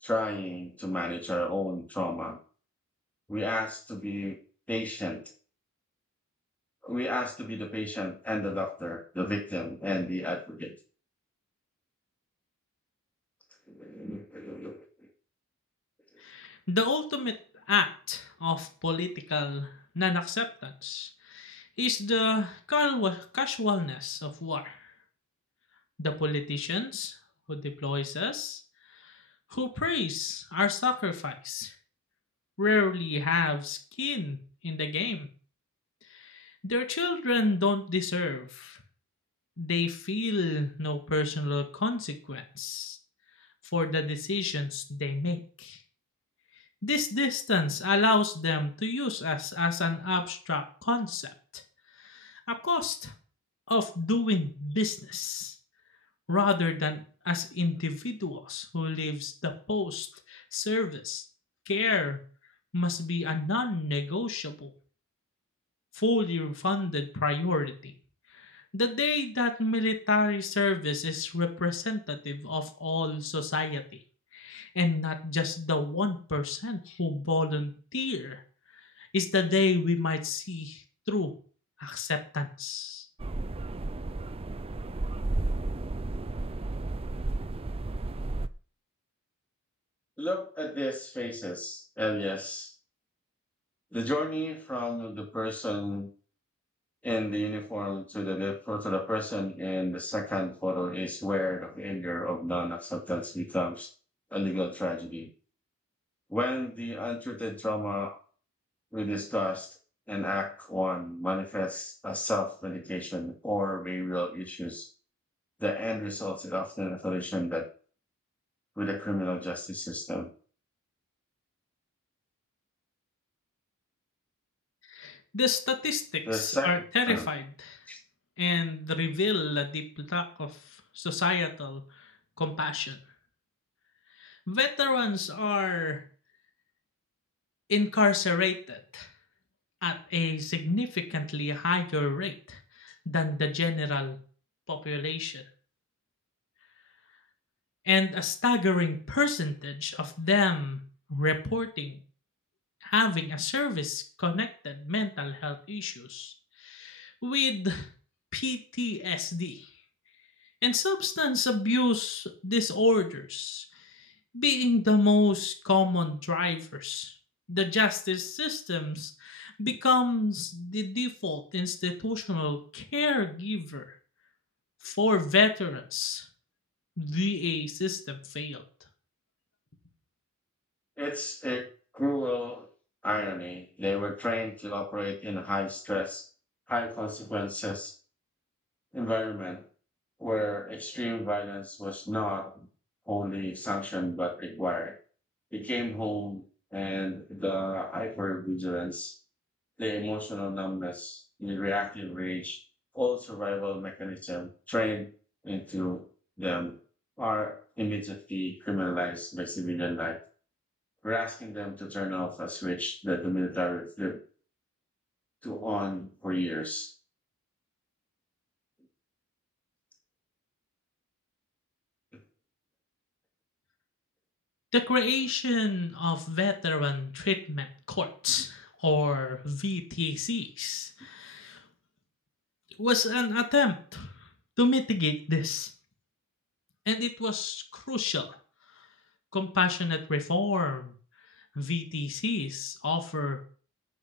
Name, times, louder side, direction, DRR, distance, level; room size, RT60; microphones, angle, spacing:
voice 1, 0.0-2.4 3.3-4.4 4.7-5.2 6.8-10.7 13.7-14.9 90.2-92.7 93.9-96.1 97.0-103.9 104.3-105.3 106.3-108.2 108.9-109.7 110.1-114.9 115.6-117.7 118.8-120.3 126.3-127.3 127.9-128.0 181.0-181.7 181.9-182.7 183.0-186.3 186.7-187.9 188.9-189.7 190.2-192.7 193.1-194.9 195.5-196.4 196.7-199.2 199.8-202.6 202.9-205.1 205.4-206.0 206.4-206.8 207.2-210.2 211.0-214.2 215.4-216.9 222.1-222.2, left 1 dB, 5° left, 2 dB, 2.4 m, -32 dB
voice 2, 16.2-17.3 17.7-19.7 20.0-24.8 26.0-27.2 27.5-28.6 29.5-31.7 32.6-34.4 34.6-35.3 36.1-38.8 39.6-43.0 43.7-45.8 46.8-51.3 52.0-53.1 53.7-55.6 56.3-61.2 61.7-62.2 62.7-64.7 65.9-67.9 68.3-73.8 74.3-78.4 79.0-80.8 81.1-81.3 81.8-83.1 124.9-127.8 128.4-130.6 130.9-131.8 132.4-133.0 134.2-136.0 137.7-139.1 139.8-144.2 144.7-145.4 147.9-150.8 151.1-152.0 152.8-156.3 156.6-157.9 158.3-159.7 160.6-163.6 164.3-167.1 167.5-173.8 174.8-176.2 177.0-178.6 224.7-231.6 232.8-234.1 234.6-235.7 236.9-238.4 239.3-240.9 241.6-243.4, left 3 dB, 60° left, 6 dB, 1.8 m, -29 dB
sound 1, 83.2-88.5, right 2 dB, 25° right, 0.5 m, -32 dB
10.0 x 8.9 x 5.9 m, 0.40 s
head